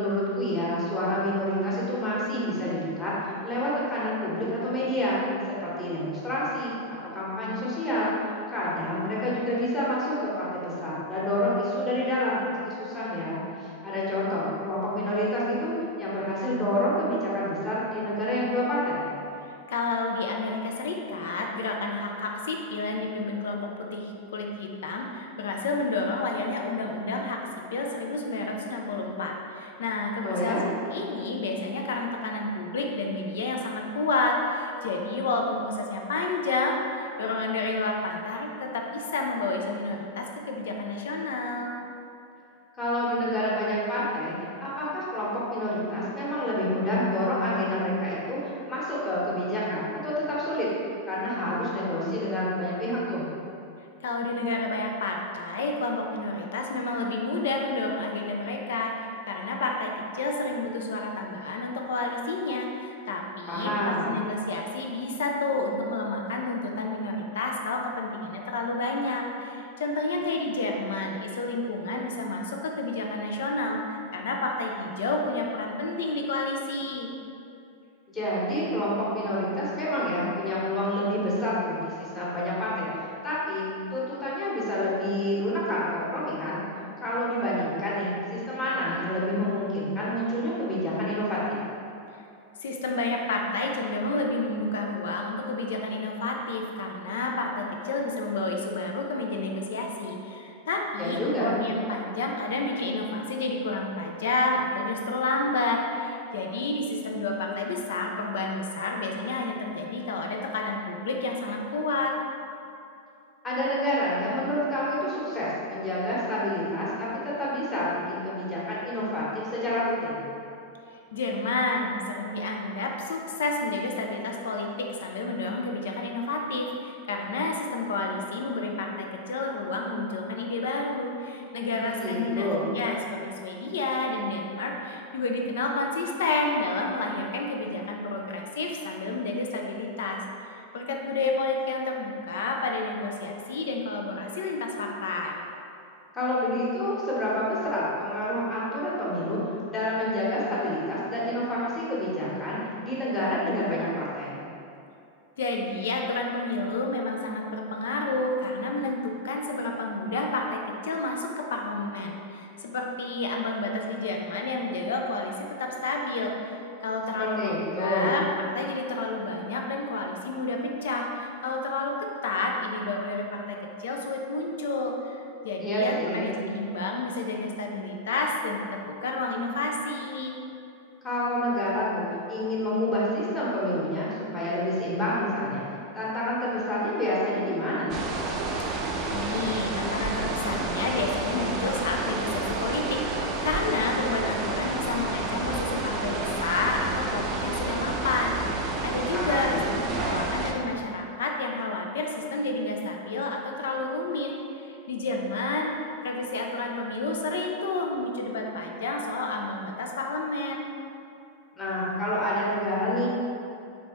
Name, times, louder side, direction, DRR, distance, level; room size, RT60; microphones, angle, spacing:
voice 1, 0.0-5.3 5.6-6.7 7.1-8.1 8.5-19.1 30.2-30.7 42.8-44.3 44.6-50.7 51.1-53.3 63.5-64.1 78.1-83.6 83.9-86.6 87.0-91.6 101.0-101.6 113.4-120.2 131.8-132.7 146.1-154.3 167.2-168.2 175.6-176.3 181.0-185.6 185.9-187.9 199.1-199.2 199.5-199.8 211.5-213.1, left 1 dB, 20° left, -7 dB, 1.1 m, -28 dB
voice 2, 19.7-41.7 54.0-77.1 92.6-112.2 121.1-140.2 140.5-145.5 155.4-166.5 166.8-180.3 188.7-199.6 200.0-205.8 206.0-210.7, left 3 dB, 60° left, 2 dB, 0.4 m, -30 dB
sound 1, 187.9-200.5, right 3 dB, 35° right, 0.4 m, -30 dB
3.9 x 3.4 x 3.0 m, 2.6 s
figure-of-eight pair, 90°, 0 cm